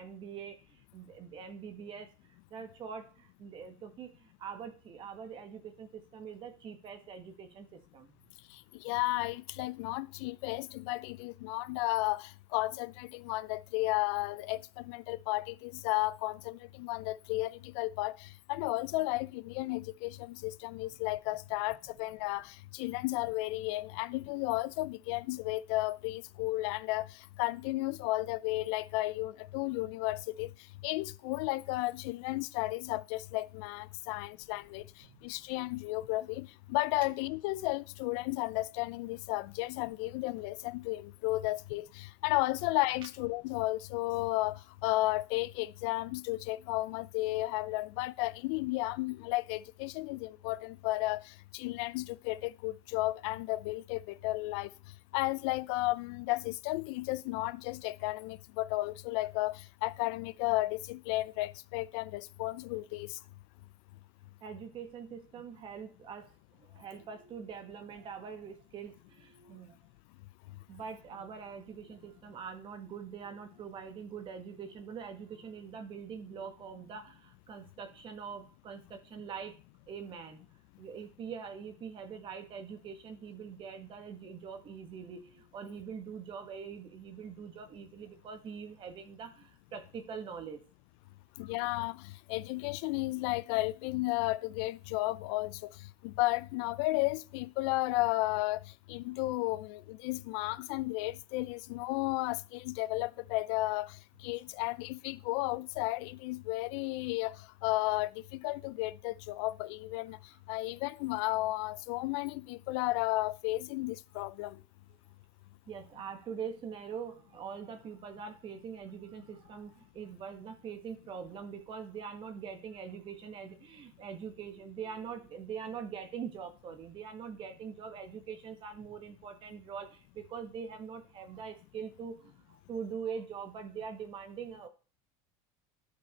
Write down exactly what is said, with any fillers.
M B A, M B B S, the short, क्योंकि our our education system is the cheapest education system. Yeah, it's like not cheapest, but it is not uh, concentrating on the three uh, experimental part. It is uh, concentrating on the theoretical part, and also like Indian education system is like a starts when uh, children are very young, and it is also begins with uh, preschool and uh, continues all the way like uh, un- to universities. In school, like uh, children study subjects like math, science, language, history, and geography, but uh, teachers help students understanding the subjects and give them lesson to improve the skills. And also like students also uh, uh, take exams to check how much they have learned. But uh, in India, mm, like education is important for uh, children to get a good job and uh, build a better life. As like um, the system teaches not just academics but also like uh, academic uh, discipline, respect, and responsibilities. Education system help us help us to development our skills, but our education system are not good. They are not providing good education, but no, education is the building block of the construction of construction like a man. If he if he have a right education, he will get the j- job easily, or he will do job he will do job easily because he is having the practical knowledge. Yeah, education is like helping uh, to get job also, but nowadays people are uh, into um, these marks and grades. There is no uh, skills developed by the kids, and if we go outside it is very uh, difficult to get the job. Even uh, even uh, so many people are uh, facing this problem. Yes, at today's scenario, all the pupils are facing education system is was the facing problem because they are not getting education ed, education. They are not they are not getting job. Sorry, they are not getting job. Educations are more important role because they have not have the skill to to do a job, but they are demanding. Uh,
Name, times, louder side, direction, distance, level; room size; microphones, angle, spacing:
voice 1, 0.0-8.2 20.9-21.0 34.1-34.2 35.0-35.2 64.4-69.8 70.7-79.6 79.9-80.4 80.8-90.6 91.4-91.5 115.7-134.7, right 6 dB, 35° right, 1.4 m, -44 dB
voice 2, 8.8-27.1 27.4-30.5 30.8-34.8 35.2-54.7 55.1-63.2 91.4-95.7 96.0-98.6 98.9-104.0 104.2-107.4 107.6-110.2 110.5-114.6, left 19 dB, 70° left, 0.5 m, -33 dB
12.0 x 5.3 x 4.1 m
cardioid pair, 145°, 15 cm